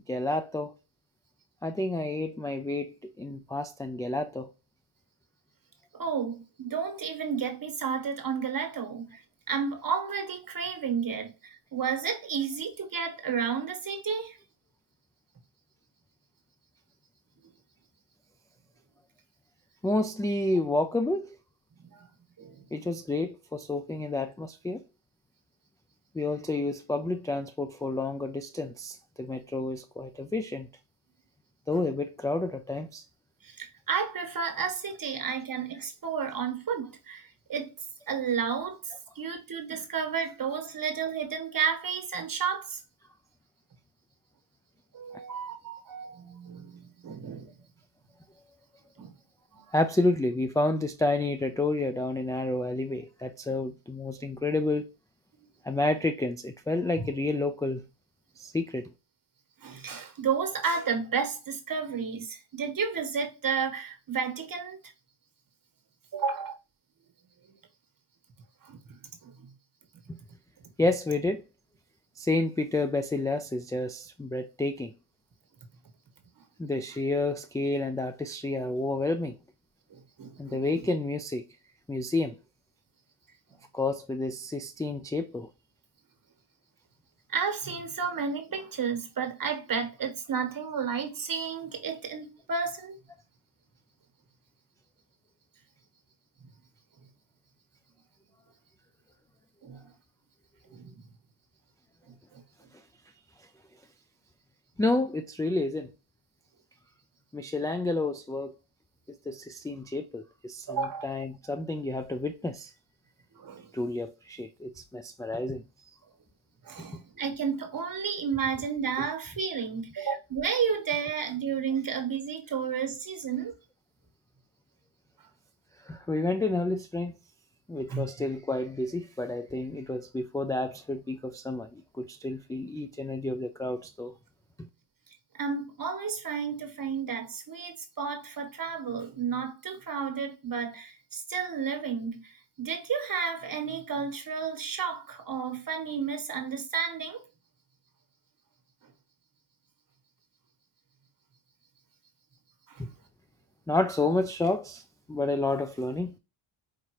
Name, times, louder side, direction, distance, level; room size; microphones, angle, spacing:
voice 1, 0.1-0.7 1.6-4.5 19.8-21.4 22.7-24.8 26.1-30.7 31.7-33.0 49.7-54.9 55.6-57.8 58.4-58.9 70.1-70.2 70.8-71.4 72.2-74.9 76.6-79.4 80.4-81.5 81.9-82.4 83.7-85.5 104.8-105.9 107.3-108.5 109.1-112.7 113.7-115.6 116.8-117.0 119.0-119.1 125.8-127.1 127.7-134.1 134.6-134.7 152.8-152.9 153.7-154.8 155.1-156.1, left 2 dB, 10° left, 0.3 m, -30 dB
voice 2, 6.0-9.2 9.5-11.3 11.7-14.4 21.9-22.1 22.4-22.6 33.4-37.7 38.1-38.8 39.1-42.8 44.9-47.5 49.0-49.1 49.5-49.6 57.0-57.1 59.6-64.8 66.1-66.5 68.6-68.8 69.2-69.3 80.2-80.8 87.3-93.0 99.6-99.8 100.7-101.0 102.3-102.4 110.7-111.1 113.4-113.7 116.6-123.5 127.9-128.1 135.3-147.2 152.7-152.8, right 6 dB, 40° right, 1.5 m, -32 dB
5.0 x 2.8 x 3.1 m
cardioid pair, 85°, 50 cm